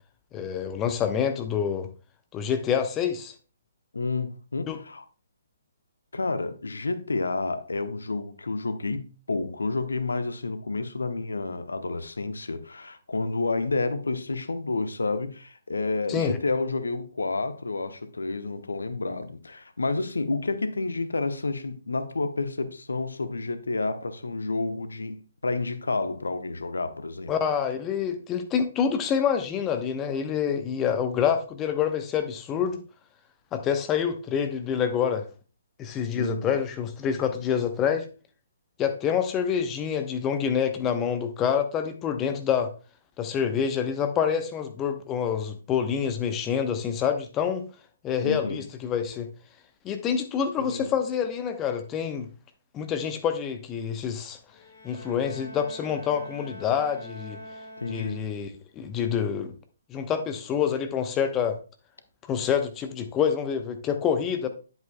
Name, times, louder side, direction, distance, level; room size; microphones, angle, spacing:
voice 1, 0.3-1.9 2.3-3.3 4.7-4.8 16.1-16.4 27.3-32.8 33.5-35.2 35.8-38.1 38.8-42.7 43.2-47.6 48.0-49.3 49.8-52.3 52.7-54.4 54.8-57.4 57.9-58.5 58.8-59.5 59.9-61.6 62.3-64.5, left 7 dB, 20° left, 0.9 m, -27 dB
voice 2, 3.9-5.0 6.1-27.3 36.2-36.5 48.2-48.6 50.6-50.9 57.8-58.3, left 3 dB, 70° left, 0.9 m, -30 dB
Bowed string instrument, 54.5-58.6, equal, 55° left, 2.1 m, -44 dB
9.3 x 8.0 x 2.2 m
figure-of-eight pair, 130°, 0 cm